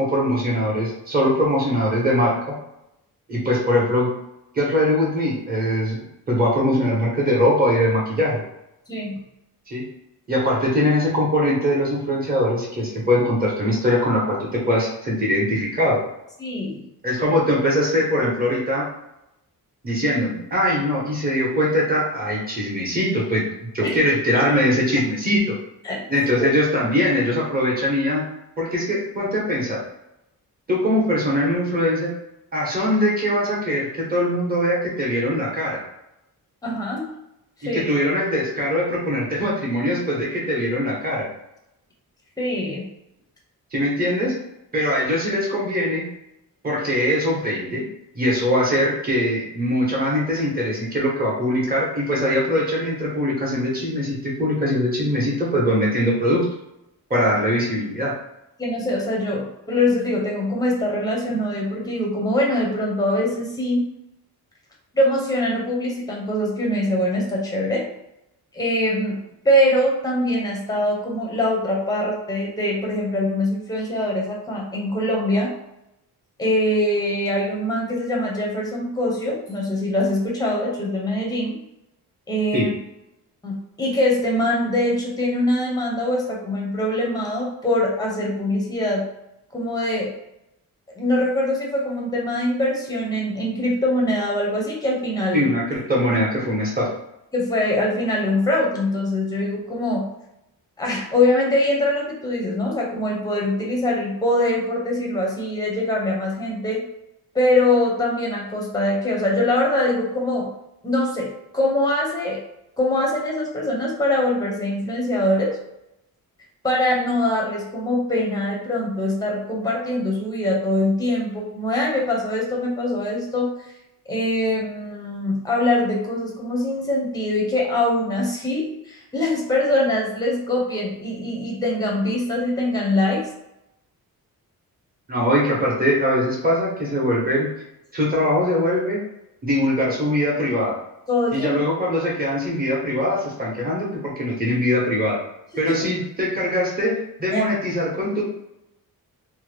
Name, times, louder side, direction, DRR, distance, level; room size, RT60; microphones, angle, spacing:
voice 1, 0.0-2.4 3.3-4.1 4.5-8.4 9.7-9.8 10.3-16.0 17.0-18.9 19.8-25.6 26.1-28.2 28.6-29.8 30.7-32.1 32.5-35.8 37.7-41.2 43.7-44.3 44.7-46.1 46.6-47.8 48.1-56.5 57.1-58.1 82.5-82.7 95.3-96.9 135.1-137.5 137.9-139.0 139.4-140.8 141.3-145.2 145.6-148.2, equal, 25° right, -5 dB, 1.0 m, -21 dB
voice 2, 8.9-9.2 16.4-16.9 23.8-24.0 25.8-26.0 26.4-26.5 36.6-37.1 37.6-37.8 42.4-42.9 58.6-63.8 64.9-67.8 68.5-69.2 69.4-75.5 76.4-81.6 82.3-82.7 83.4-89.1 89.5-90.1 91.0-95.5 97.3-100.1 100.8-106.8 107.3-110.5 110.8-112.4 112.8-115.6 116.6-123.5 124.1-133.3 141.1-141.6 145.7-145.9 147.3-147.4, left 1 dB, 10° left, -2 dB, 0.7 m, -23 dB
2.8 x 2.2 x 3.3 m, 0.85 s
wide cardioid pair, 180°, 37 cm